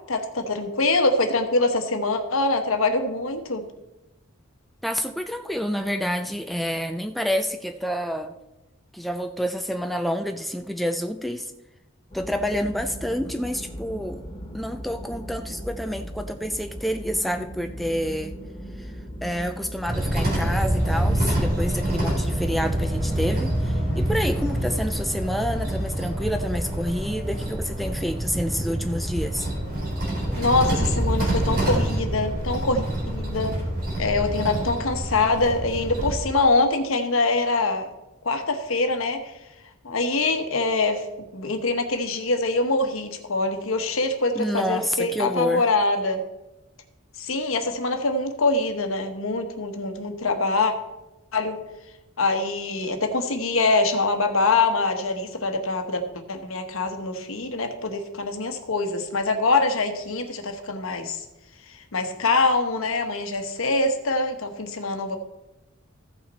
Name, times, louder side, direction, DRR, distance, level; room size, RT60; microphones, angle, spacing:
voice 1, 0.1-3.6 30.4-33.6 34.0-37.9 38.2-39.3 39.8-41.0 41.3-46.2 47.2-50.7 51.3-51.6 52.2-56.0 56.3-61.2 61.7-65.2, left 3 dB, 85° left, 7 dB, 1.1 m, -24 dB
voice 2, 4.8-8.3 8.9-11.5 12.1-14.2 14.5-18.3 18.8-29.5 44.3-45.7, equal, ahead, 6 dB, 0.4 m, -28 dB
sound 1, 12.1-24.8, equal, 25° left, 1.3 m, -38 dB
sound 2, 19.9-36.2, right 1 dB, 45° right, 3.4 m, -26 dB
15.0 x 5.8 x 4.1 m, 1.0 s
head